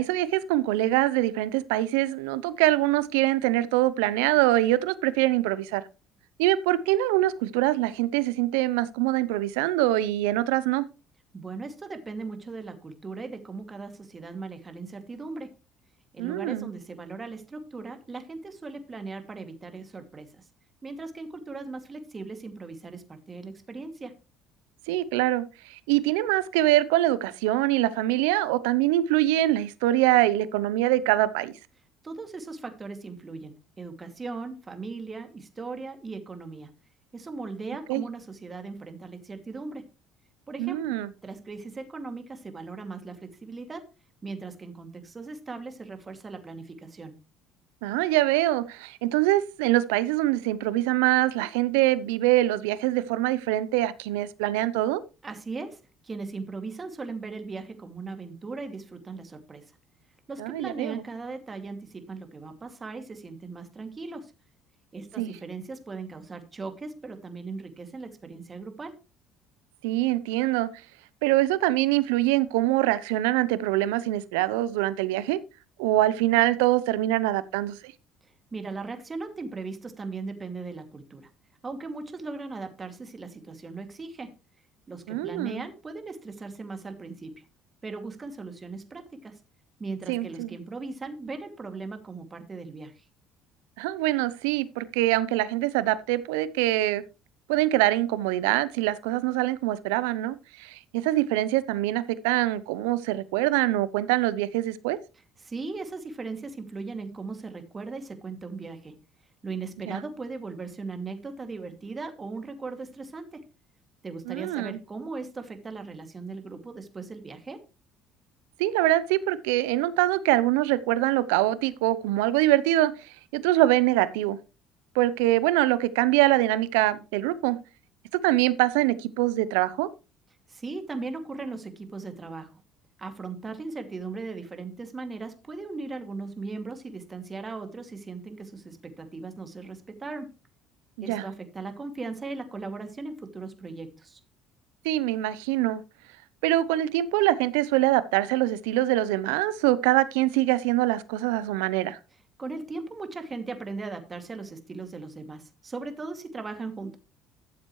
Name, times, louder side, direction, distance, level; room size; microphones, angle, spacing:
voice 1, 0.0-5.8 6.4-10.8 16.2-16.7 24.9-25.4 25.7-31.5 37.9-38.0 40.6-41.1 47.8-55.0 60.4-61.0 65.2-65.3 69.8-70.7 71.2-75.4 75.8-77.8 85.1-85.6 90.1-90.6 93.8-97.0 97.5-105.0 109.9-110.0 114.3-114.8 118.6-124.4 124.9-127.6 128.2-129.9 141.0-141.2 144.8-145.8 146.4-152.0, right 16 dB, 85° right, 0.7 m, -24 dB
voice 2, 11.3-15.5 16.1-20.4 20.8-24.1 32.0-36.7 37.1-39.9 40.5-40.9 41.2-43.9 44.2-47.1 55.2-59.6 60.3-64.3 64.9-69.0 78.5-81.3 81.6-84.3 84.9-87.4 87.8-89.4 89.8-93.0 105.4-108.9 109.4-113.4 114.0-117.6 130.5-132.6 133.0-140.3 141.0-144.2 152.4-157.0, right 3 dB, 30° right, 2.4 m, -38 dB
13.5 x 7.4 x 3.2 m
supercardioid pair, 70°, 0 cm